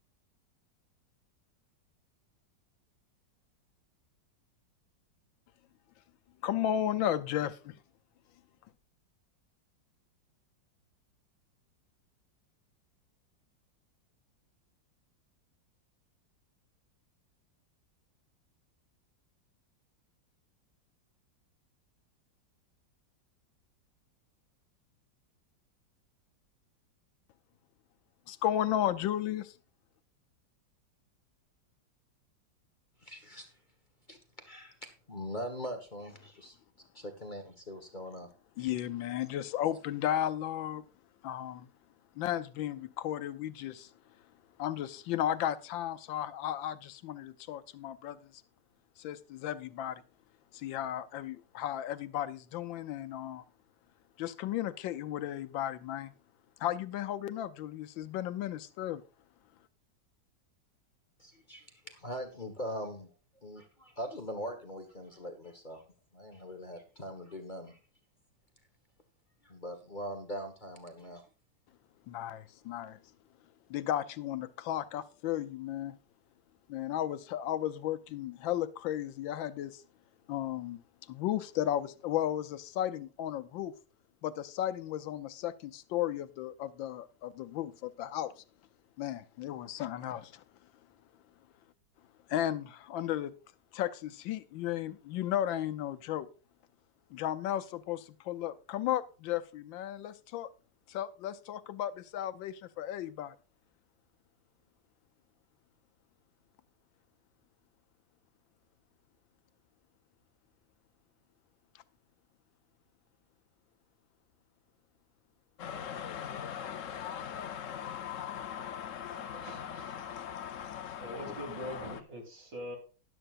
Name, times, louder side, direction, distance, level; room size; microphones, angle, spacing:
voice 1, 6.4-7.8 28.3-29.5 38.6-40.8 41.2-41.7 42.2-43.9 44.6-48.3 49.0-50.0 50.5-53.4 54.2-56.1 56.6-59.0 72.1-73.0 73.7-76.0 76.7-79.8 80.3-83.7 84.2-88.3 89.0-90.4 92.3-93.3 93.7-96.3 97.1-100.5 100.9-103.3, left 11 dB, 90° left, 1.5 m, -34 dB
voice 2, 33.0-33.5 34.1-36.5 36.9-38.3 38.6-38.7 61.2-63.1 63.3-65.8 66.1-67.8 69.4-71.2, equal, 25° left, 1.4 m, -42 dB
sound 1, 115.6-122.0, left 8 dB, 60° left, 0.9 m, -40 dB
voice 3, 119.3-120.0 121.0-122.8, equal, 70° right, 4.3 m, -42 dB
12.5 x 11.0 x 2.5 m
omnidirectional pair, 2.0 m